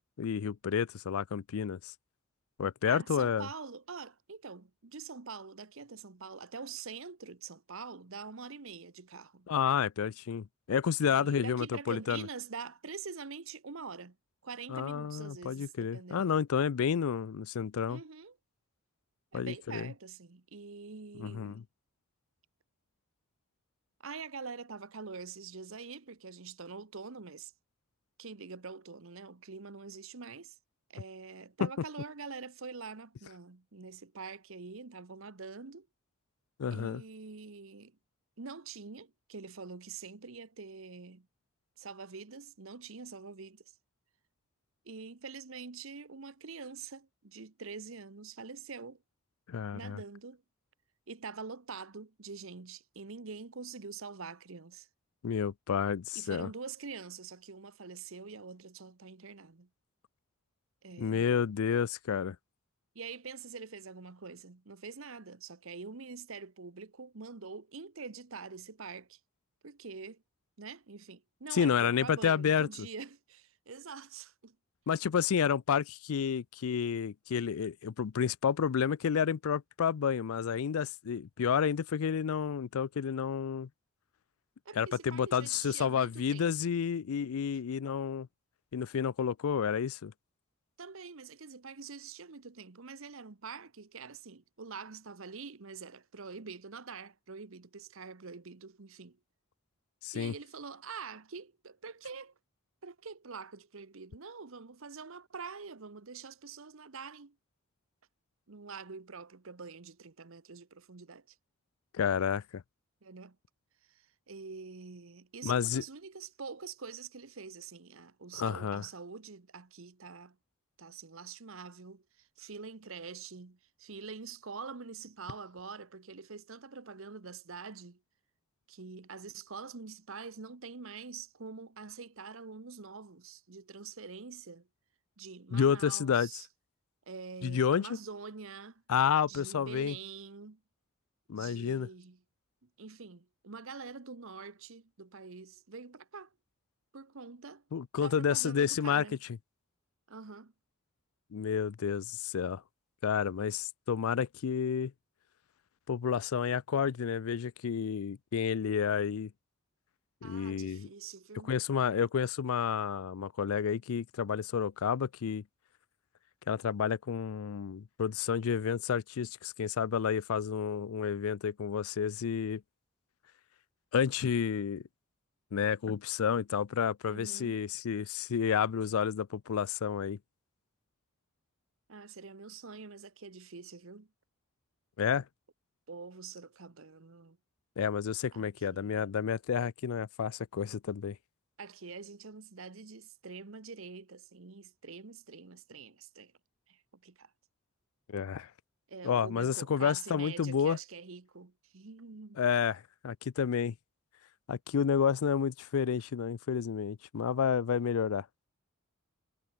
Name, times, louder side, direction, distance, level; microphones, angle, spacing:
voice 1, 0.2-1.9 2.6-3.5 9.5-12.3 14.7-18.0 19.3-19.9 21.2-21.6 31.6-31.7 36.6-37.0 49.5-50.0 55.2-56.5 61.0-62.4 71.5-72.7 74.9-83.7 84.8-88.3 88.7-90.1 100.0-100.3 111.9-112.6 115.4-115.8 118.4-118.8 135.5-136.3 137.4-137.9 138.9-140.0 141.3-141.9 147.7-149.0 151.3-152.6 153.0-154.9 155.9-159.3 160.2-160.9 161.5-165.4 166.5-172.6 173.9-174.8 175.5-180.2 185.0-185.2 187.8-191.2 198.1-198.5 199.0-200.8 202.4-203.7 204.5-208.3, left 7 dB, 75° left, 0.4 m, -30 dB
voice 2, 2.9-9.5 11.0-14.2 14.4-16.3 17.9-18.4 19.3-21.6 24.0-27.5 28.2-30.6 30.9-35.9 36.7-38.0 38.4-41.3 41.8-43.6 44.8-49.0 49.7-50.4 51.1-54.9 56.1-59.7 60.8-61.5 62.9-69.2 69.6-70.2 70.6-74.6 84.6-86.7 90.8-99.2 100.1-102.3 102.8-107.4 108.5-111.3 113.0-113.4 113.9-120.4 120.8-128.0 128.7-134.7 135.2-136.5 137.1-138.8 139.3-140.6 141.3-142.2 142.8-146.3 146.9-147.6 148.0-149.2 150.1-150.5 160.2-161.6 177.1-177.6 181.9-184.1 185.9-187.4 188.3-189.1 191.6-196.3 196.7-197.3 198.9-202.4, right 5 dB, 65° right, 1.0 m, -45 dB
head